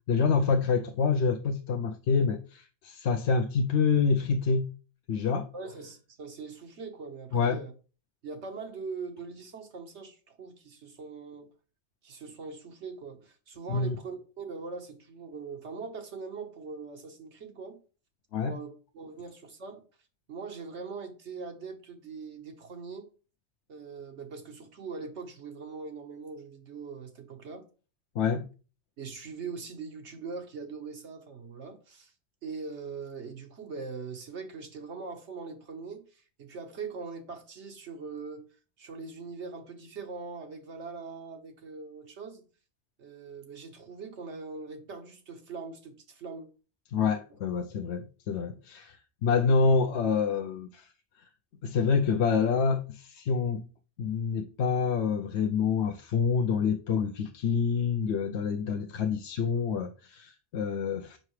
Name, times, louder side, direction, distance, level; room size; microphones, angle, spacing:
voice 1, 0.1-4.7 5.1-5.5 7.3-7.6 13.7-14.0 18.3-18.5 28.2-28.5 46.9-49.0 49.2-50.9 51.6-53.7 54.0-61.2, left 5 dB, 75° left, 0.9 m, -27 dB
voice 2, 5.5-7.7 8.2-11.5 12.0-17.8 18.4-19.8 20.3-23.1 23.7-27.6 29.0-32.1 32.4-38.4 38.8-42.4 43.0-46.5, right 4 dB, 80° right, 1.5 m, -41 dB
7.5 x 5.7 x 3.2 m
omnidirectional pair, 1.2 m